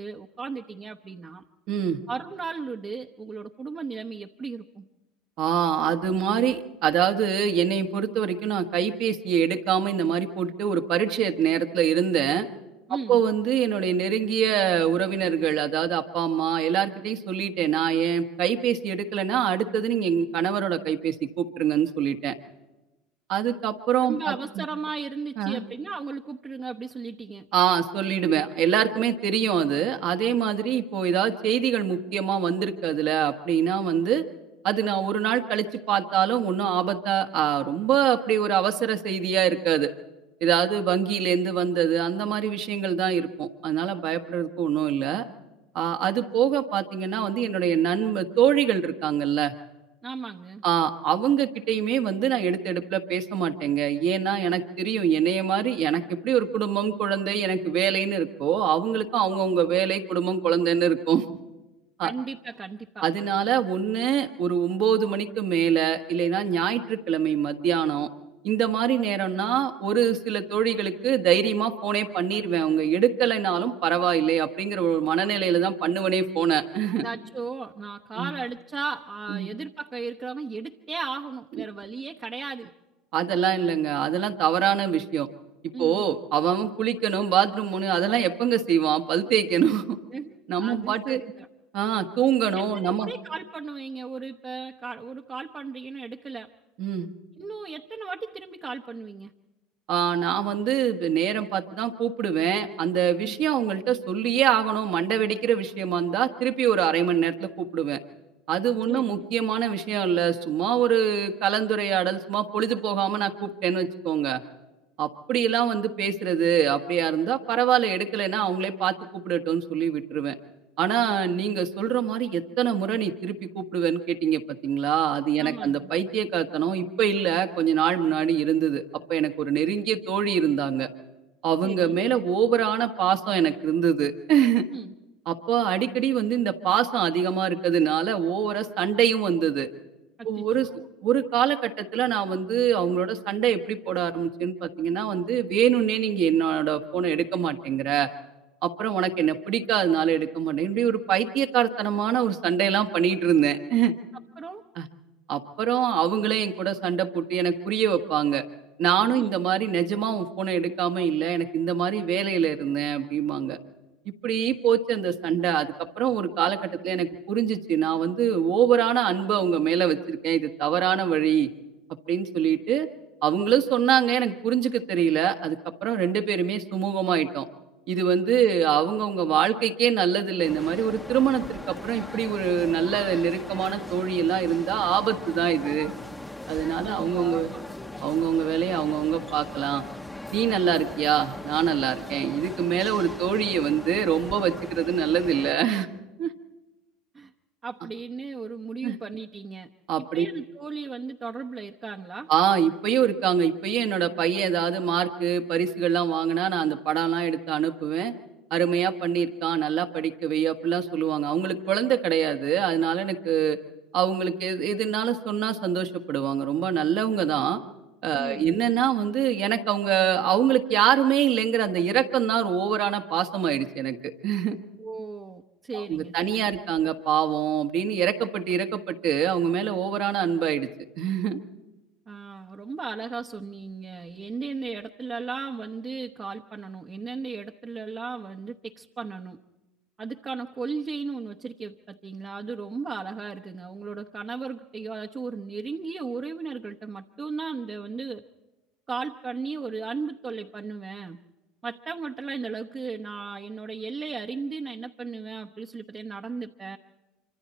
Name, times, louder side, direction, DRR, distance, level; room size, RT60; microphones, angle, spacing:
voice 1, 0.0-1.4 2.1-4.9 12.9-13.2 24.0-27.5 50.0-50.6 62.0-63.1 76.9-82.7 85.7-86.1 90.1-91.5 92.5-96.5 97.4-99.3 103.3-103.4 108.9-109.3 125.4-125.9 131.6-132.0 134.7-134.9 140.2-140.8 154.4-154.6 159.2-159.4 178.5-178.6 186.8-187.6 197.1-197.3 197.6-199.7 200.0-202.3 218.2-218.6 224.8-226.6 232.1-239.4 240.0-248.2 248.9-251.2 251.6-256.8, right 5 dB, 30° right, 2 dB, 1.0 m, -36 dB
voice 2, 1.7-2.0 5.4-12.5 13.1-22.3 23.3-24.6 25.4-25.6 27.5-34.2 34.6-39.9 40.4-45.2 45.7-49.5 50.6-61.3 62.0-62.1 63.0-68.1 68.4-77.0 78.2-78.3 79.3-79.5 83.1-85.3 85.6-90.0 90.5-91.2 91.7-93.1 96.8-97.1 99.9-108.0 108.5-114.4 115.0-120.3 120.8-128.8 129.1-130.9 131.4-134.6 135.3-139.7 140.2-140.7 141.0-148.1 148.6-153.9 154.8-154.9 155.3-158.4 158.8-163.6 164.2-165.7 166.0-171.5 172.1-172.9 173.2-177.5 177.9-185.9 186.5-187.5 188.0-189.8 190.3-195.9 196.2-196.3 198.8-199.0 199.9-200.3 202.3-208.1 208.5-213.6 213.9-217.6 218.0-224.0 224.2-224.6 225.7-230.7 231.0-231.4, right 9 dB, 60° right, 6 dB, 1.4 m, -24 dB
sound 1, 180.4-195.5, left 1 dB, 10° left, 1.0 m, -39 dB
26.0 x 25.0 x 4.2 m, 1.1 s
hypercardioid pair, 80°, 0 cm